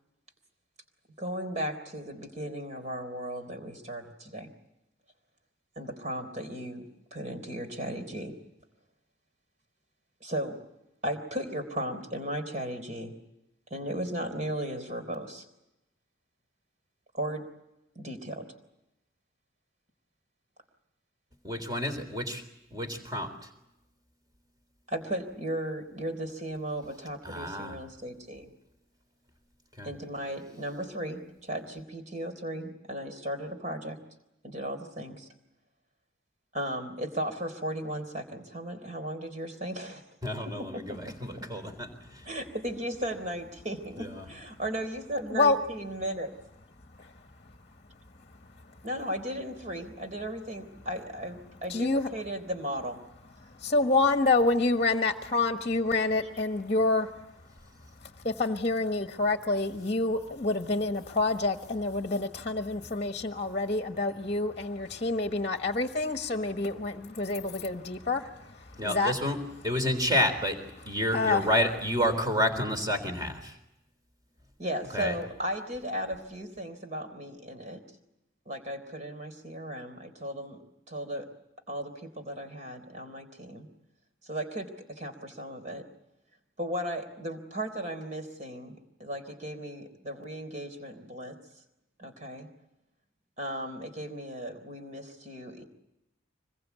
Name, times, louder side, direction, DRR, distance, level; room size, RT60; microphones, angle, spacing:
voice 1, 1.2-4.5 5.8-8.4 10.2-10.6 11.0-13.1 13.7-15.5 17.1-17.5 18.0-18.5 24.9-28.5 29.8-34.0 34.4-35.3 36.5-40.1 40.4-41.5 42.3-46.3 48.8-53.0 74.6-77.8 78.5-81.3 81.7-83.7 84.2-85.8 86.6-91.3 92.0-92.5 93.4-95.6, right 1 dB, 35° right, 7 dB, 3.7 m, -36 dB
voice 2, 21.4-22.4 22.7-23.5 27.2-27.8 29.8-29.9 40.2-42.3 44.0-44.2 68.8-73.6 74.9-75.2, equal, 20° right, 7 dB, 3.6 m, -30 dB
voice 3, 51.7-52.1 53.6-57.1 58.0-69.1 71.1-71.5, left 3 dB, 35° left, 6 dB, 1.3 m, -27 dB
25.5 x 22.0 x 8.3 m, 0.90 s
head